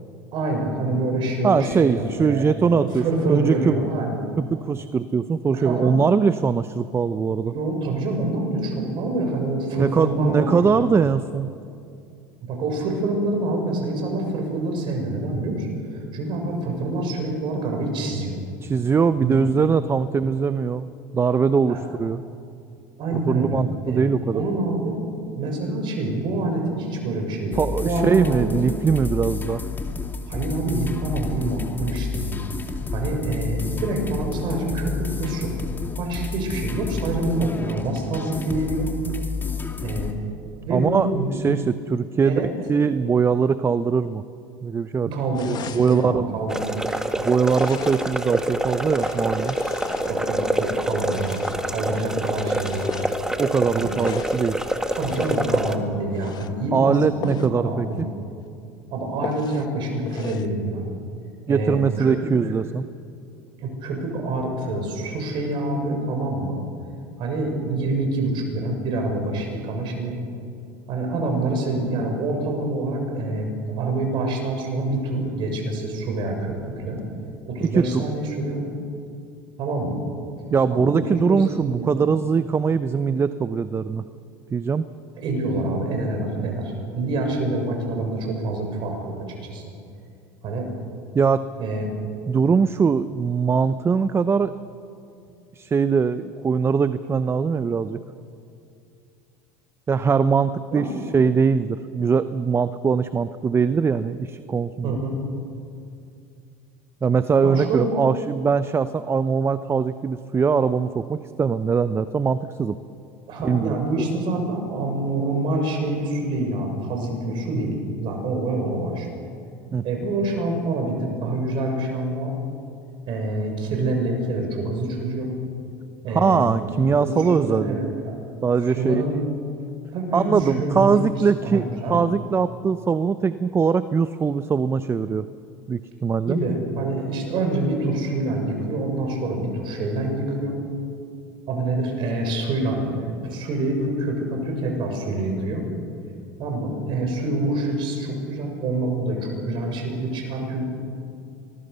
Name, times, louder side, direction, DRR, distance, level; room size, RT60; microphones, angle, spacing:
voice 1, 0.3-2.5 2.8-4.2 5.5-6.0 7.4-11.0 12.4-18.4 19.2-19.4 21.7-21.8 23.0-25.0 25.3-28.5 30.3-32.4 32.9-35.5 36.0-38.9 39.8-40.2 40.6-41.3 42.2-42.5 45.0-46.8 50.1-52.8 53.7-53.9 54.9-58.0 58.9-60.8 61.5-62.1 63.6-66.6 67.2-70.2 70.9-77.0 77.5-78.6 79.6-80.0 80.7-82.0 85.2-89.1 89.4-89.6 90.4-90.7 91.6-91.9 100.7-101.0 104.8-105.2 107.4-108.0 113.3-117.7 118.0-119.1 119.8-122.3 123.1-125.3 126.0-128.1 128.7-129.2 129.9-130.9 131.4-132.0 136.3-140.6 141.5-145.6 146.4-150.6, right 2 dB, 55° right, 3 dB, 6.7 m, -26 dB
voice 2, 1.4-3.7 4.4-7.5 9.8-11.5 18.6-22.2 23.1-24.4 27.6-29.6 40.7-42.4 42.7-44.2 44.6-45.1 45.5-46.3 47.2-49.6 53.4-54.6 56.7-58.1 61.5-62.9 77.7-78.0 80.5-84.1 84.5-84.9 91.1-91.6 92.3-94.5 95.5-98.0 99.9-105.0 107.0-112.8 113.4-114.1 119.7-119.8 126.1-128.0 128.4-129.0 130.1-131.6 131.9-135.3 135.7-136.4, right 5 dB, 25° right, 13 dB, 0.8 m, -21 dB
sound 1, 27.5-40.1, left 4 dB, 20° left, 2.5 m, -31 dB
sound 2, 45.3-46.2 47.3-48.3 48.8-50.5 51.1-51.8 52.3-53.2 53.9-54.5 55.0-55.6 56.1-56.6 57.2-57.6 58.0-58.1 58.4-58.5 59.2-59.7 60.1-60.6, left 9 dB, 45° left, 1.2 m, -38 dB
sound 3, 46.5-55.8, right 1 dB, 5° right, 2.0 m, -26 dB
25.0 x 20.5 x 6.9 m, 2.5 s
hypercardioid pair, 85°, 10 cm